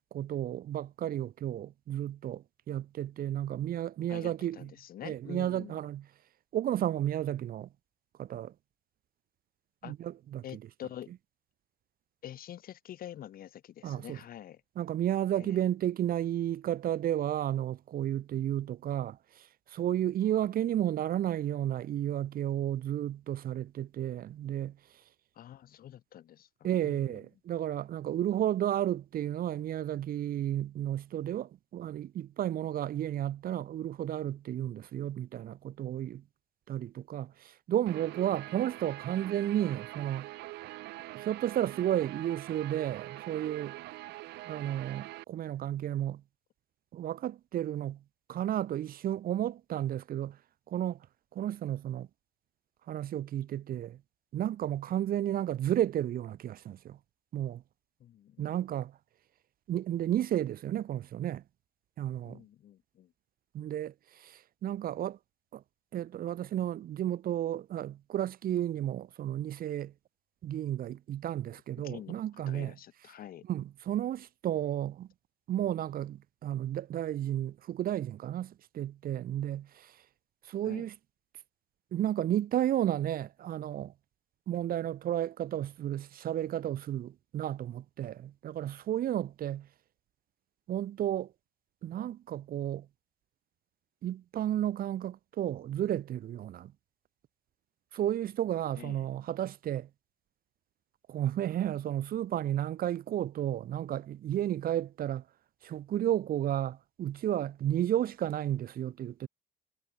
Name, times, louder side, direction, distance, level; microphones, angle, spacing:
voice 1, 0.0-4.7 5.0-6.1 6.5-7.7 8.2-8.5 9.8-10.6 13.8-14.2 14.8-24.8 26.6-36.2 36.7-40.3 41.1-43.8 44.5-46.2 46.9-48.0 48.3-50.4 50.7-51.0 51.3-52.1 52.9-54.0 54.3-57.0 57.3-57.6 58.4-58.9 59.7-61.4 62.0-62.4 63.5-65.2 65.5-65.6 65.9-69.9 70.4-72.7 73.5-75.1 75.5-79.9 80.5-80.9 81.9-83.9 84.5-89.7 90.7-91.3 91.8-92.9 94.0-96.7 97.9-99.9 101.1-105.2 105.6-109.3, right 11 dB, 60° right, 2.2 m, -32 dB
voice 2, 4.1-5.8 9.8-10.0 10.4-11.1 12.2-14.6 15.4-15.6 25.4-27.2 58.0-58.5 62.2-63.1 71.8-72.2 72.5-73.4 80.7-80.9 98.8-99.1, left 11 dB, 60° left, 4.2 m, -46 dB
Guitar, 37.9-45.2, right 18 dB, 85° right, 4.0 m, -44 dB
cardioid pair, 110°, 17 cm